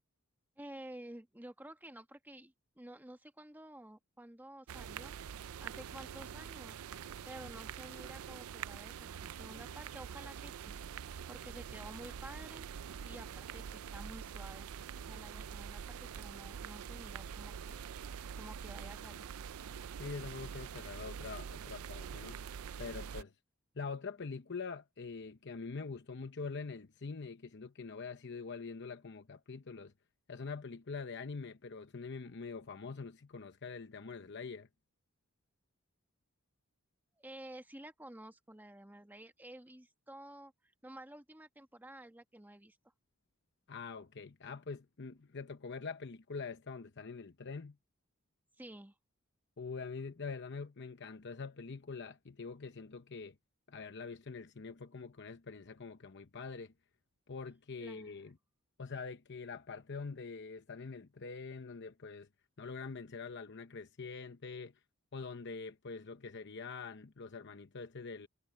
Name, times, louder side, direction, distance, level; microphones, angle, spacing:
voice 1, 0.6-5.2 5.6-6.8 7.2-14.7 15.0-17.8 18.4-19.4 37.2-42.8 48.6-48.9 57.8-58.1, right 1 dB, 10° right, 1.4 m, -52 dB
sound 1, 4.7-23.2, right 7 dB, 85° right, 0.4 m, -45 dB
voice 2, 20.0-22.4 22.8-23.3 23.8-29.9 30.3-34.7 43.7-47.8 49.6-53.3 53.7-56.7 57.3-58.4 58.8-62.3 62.6-64.7 65.1-68.3, left 4 dB, 55° left, 0.8 m, -44 dB
head